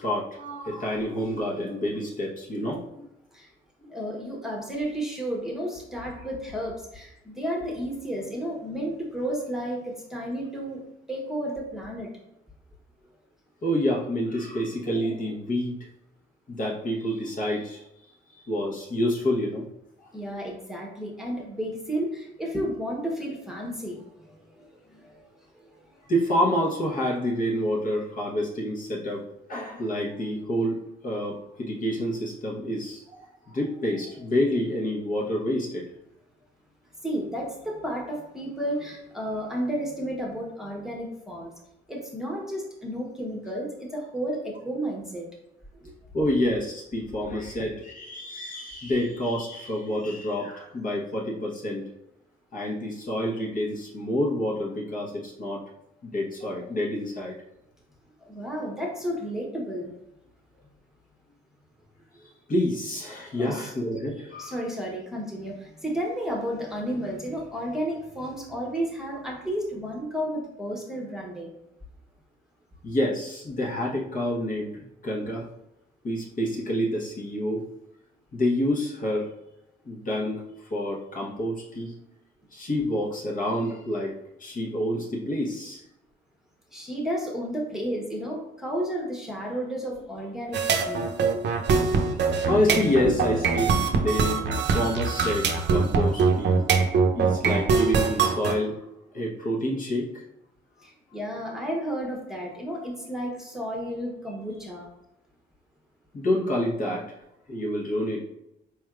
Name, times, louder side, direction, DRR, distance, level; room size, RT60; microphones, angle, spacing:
voice 1, 0.0-3.1 3.8-3.9 13.6-15.7 16.5-17.8 18.3-19.6 26.1-29.2 29.5-30.8 31.0-33.2 33.5-35.8 46.1-51.9 52.5-55.6 56.0-57.3 62.2-64.6 72.8-75.5 76.0-77.6 78.3-79.3 79.8-80.4 80.7-81.9 82.5-85.8 92.5-94.5 94.7-96.6 97.1-98.8 99.1-100.2 106.1-107.1 107.5-108.2, left 1 dB, 40° left, -3 dB, 1.0 m, -28 dB
voice 2, 3.9-10.8 11.1-12.1 20.1-25.3 25.5-26.0 37.0-41.5 41.9-45.3 45.8-45.9 58.3-59.9 63.3-63.7 64.4-71.6 86.7-91.1 93.0-93.1 100.8-104.9, equal, ahead, -2 dB, 1.0 m, -32 dB
sound 1, 90.5-98.5, right 5 dB, 60° right, 0.6 m, -23 dB
4.5 x 3.4 x 2.4 m, 0.84 s
cardioid pair, 90°, 20 cm